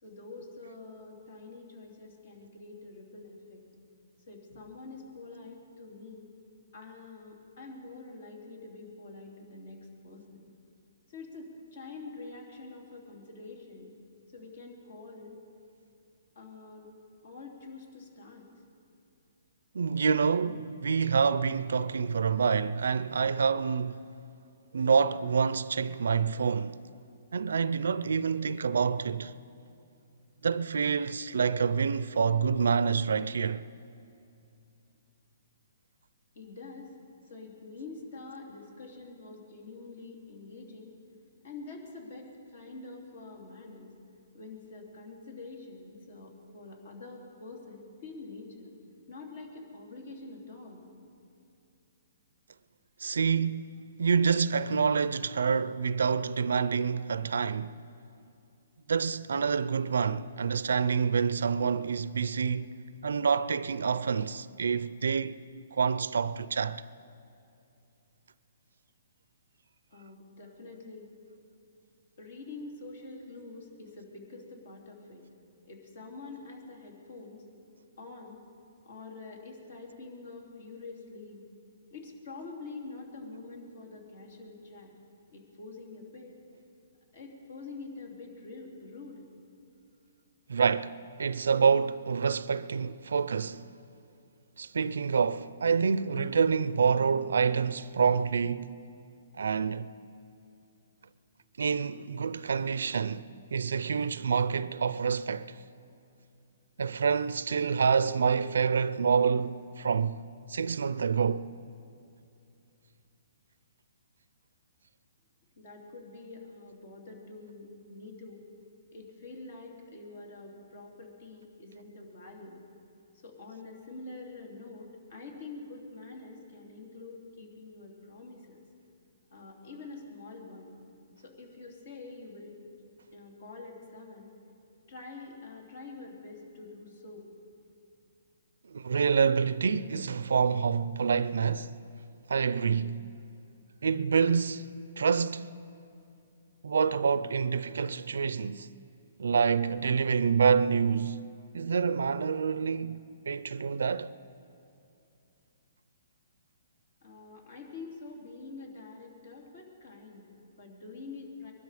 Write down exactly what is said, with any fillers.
So those uh, tiny choices can create a ripple effect. So if someone is polite to me, um, I'm more likely to be polite to the next person. So it's a chain reaction of a consideration. So we can call uh, all choose to start. You know, we have been talking for a while, and I have n- not once checked my phone, and I did not even think about it. That feels like a win for good manners right here. It does. So it means the discussion was genuinely engaging, and that's a bit kind of uh, madness when the considerations uh, for other person feel natural, not like an obligation at all. See, you just acknowledged her without demanding her time. That's another good one, understanding when someone is busy and not taking offense if they can't stop to chat. Uh, definitely. Reading social clues is the biggest part of it. If someone has the headphones on or uh, is typing uh, furiously, it's probably not the moment for the casual chat. It forcing a bit, it forcing it a bit ru- rude. Right, it's about respecting focus. Speaking of, I think returning borrowed items promptly and in good condition is a huge market of respect. A friend still has my favorite novel from six months ago. That could be a bother to me too. It feel like your uh, property isn't a value. So on a similar note, I think good manners can include keeping your promises, uh, even a small one. So if you say you will uh, call at seven, try uh, try your best to do so. Reliability is a form of politeness. I agree. It builds trust. What about in difficult situations like delivering bad news? Is there a mannerly way to do that? Uh, I think so, being a director but kind, but doing it right.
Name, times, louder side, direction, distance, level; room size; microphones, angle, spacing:
voice 1, 0.0-3.6 4.3-6.3 6.7-10.5 11.1-13.9 14.3-15.4 16.3-16.9 17.2-18.5 36.3-36.9 37.3-40.9 41.4-43.9 44.3-48.7 49.1-50.9 69.9-71.1 72.2-75.3 75.6-77.4 78.0-78.4 78.8-81.4 81.9-84.9 85.3-86.4 87.1-89.2 115.5-118.5 118.9-122.6 123.1-128.6 129.3-130.8 131.2-132.6 133.1-134.3 134.9-137.3 157.0-161.5, left 3 dB, 60° left, 3.3 m, -46 dB
voice 2, 19.7-24.1 24.7-26.8 27.3-29.3 30.4-33.7 53.0-57.8 58.9-62.7 63.0-65.4 65.7-66.8 90.5-93.7 94.6-98.8 99.3-99.9 101.6-105.6 106.8-110.2 110.5-111.5 138.7-141.8 142.3-143.1 143.8-145.5 146.6-148.7 149.2-151.2 151.5-154.1, right 6 dB, 85° right, 0.5 m, -27 dB
23.0 x 12.5 x 5.0 m
hypercardioid pair, 160°, 0 cm